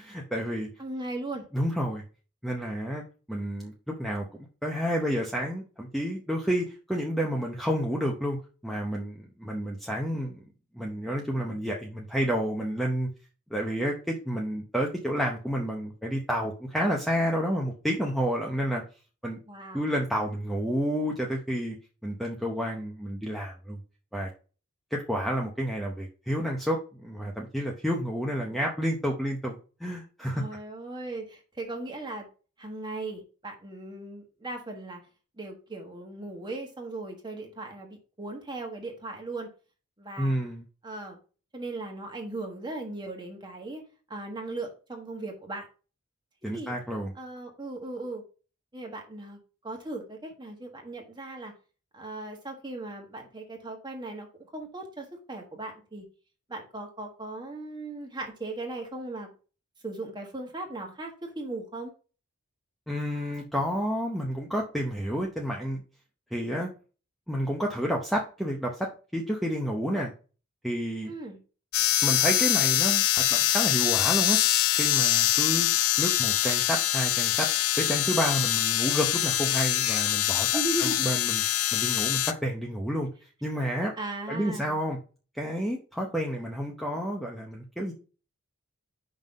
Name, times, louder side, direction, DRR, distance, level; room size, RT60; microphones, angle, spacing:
voice 1, 0.1-0.7 1.5-2.0 2.4-3.0 3.3-8.4 8.6-10.4 10.7-13.1 13.5-18.8 19.2-19.4 19.7-21.8 22.0-23.8 24.1-24.3 24.9-29.5 29.8-30.4 40.2-40.6 46.4-47.1 62.9-65.8 66.3-66.7 67.3-70.1 70.6-71.1 72.0-75.7 76.0-77.5 77.8-81.4 81.7-83.1 83.4-83.9 84.3-85.0 85.3-87.9, equal, ahead, -1 dB, 0.7 m, -30 dB
voice 2, 0.8-1.5 19.5-19.8 30.3-32.3 32.6-35.0 35.4-39.5 40.0-40.4 40.8-41.2 41.5-43.8 44.1-45.7 46.5-46.7 47.1-48.2 48.7-49.4 49.6-51.5 51.9-56.0 56.5-59.3 59.8-61.9 71.0-71.4 80.5-81.1 84.0-84.8, right 2 dB, 20° right, 2 dB, 1.4 m, -37 dB
sound 1, 71.7-82.3, left 13 dB, 90° left, 0.5 m, -24 dB
5.5 x 3.8 x 5.2 m, 0.36 s
head